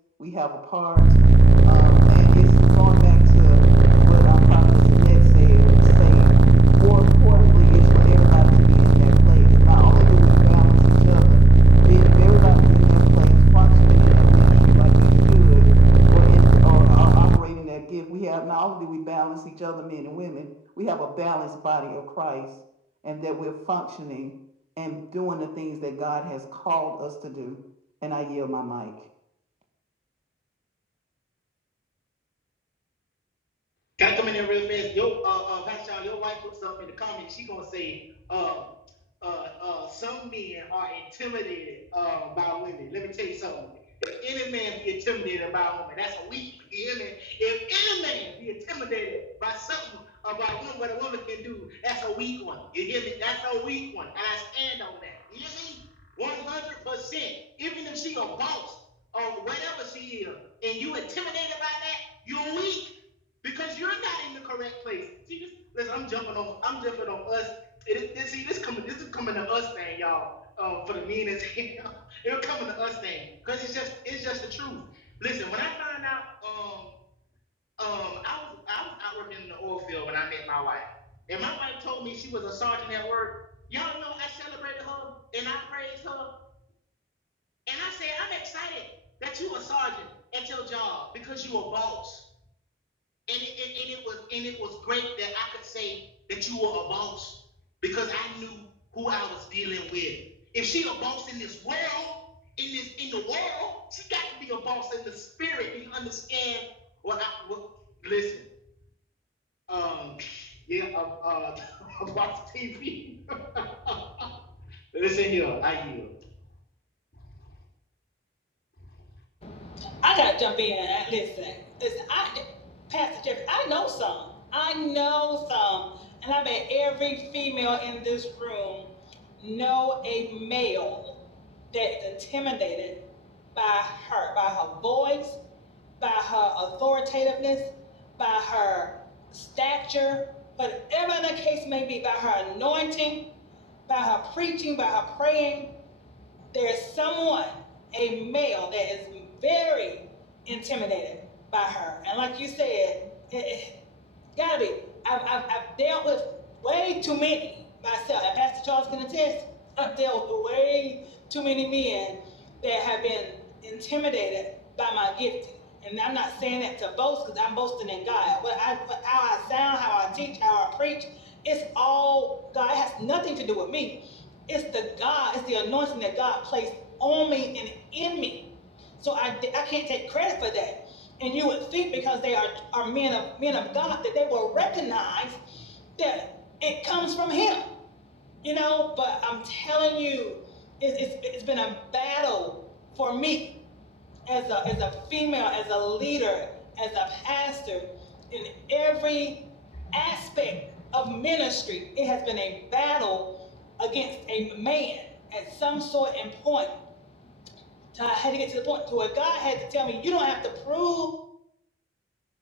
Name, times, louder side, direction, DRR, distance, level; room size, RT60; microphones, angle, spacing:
voice 1, 0.2-1.1 1.7-3.6 4.0-6.3 6.7-11.4 11.8-15.7 16.1-20.5 20.8-22.5 23.0-24.4 24.8-27.6 28.0-28.9, right 1 dB, 35° right, 7 dB, 1.9 m, -28 dB
sound 1, 1.0-17.4, right 3 dB, 85° right, 0.7 m, -12 dB
voice 2, 34.0-38.0 38.3-38.6 39.2-43.7 44.0-50.0 50.2-55.8 56.2-57.3 57.6-58.8 59.1-60.4 60.6-62.0 62.2-62.8 63.4-65.0 65.3-65.5 65.7-67.5 67.9-70.3 70.6-76.9 77.8-80.9 81.3-83.3 83.7-86.3 87.7-88.8 89.2-92.2 93.3-96.0 96.3-97.3 97.8-98.7 98.9-100.2 100.5-102.2 102.6-106.6 107.0-107.6 108.0-108.4 109.7-114.3 114.7-116.1, left 2 dB, 60° left, 2 dB, 4.3 m, -31 dB
voice 3, 119.4-122.4 122.9-131.2 131.7-132.9 133.6-135.4 136.0-137.7 138.2-138.9 139.3-140.2 140.6-143.2 143.9-145.7 146.5-147.6 147.9-150.0 150.4-151.2 151.5-153.0 153.3-153.7 154.4-154.8 155.0-156.2 156.6-159.4 159.8-164.5 164.8-165.6 165.8-178.4 178.8-186.3 186.6-187.7 188.4-192.5 192.9-193.5 194.2-196.5 196.7-199.3 199.8-203.2 203.8-206.7 207.5-207.6 207.9-211.1, left 2 dB, 35° left, 5 dB, 2.4 m, -27 dB
17.0 x 10.0 x 7.4 m, 0.74 s
head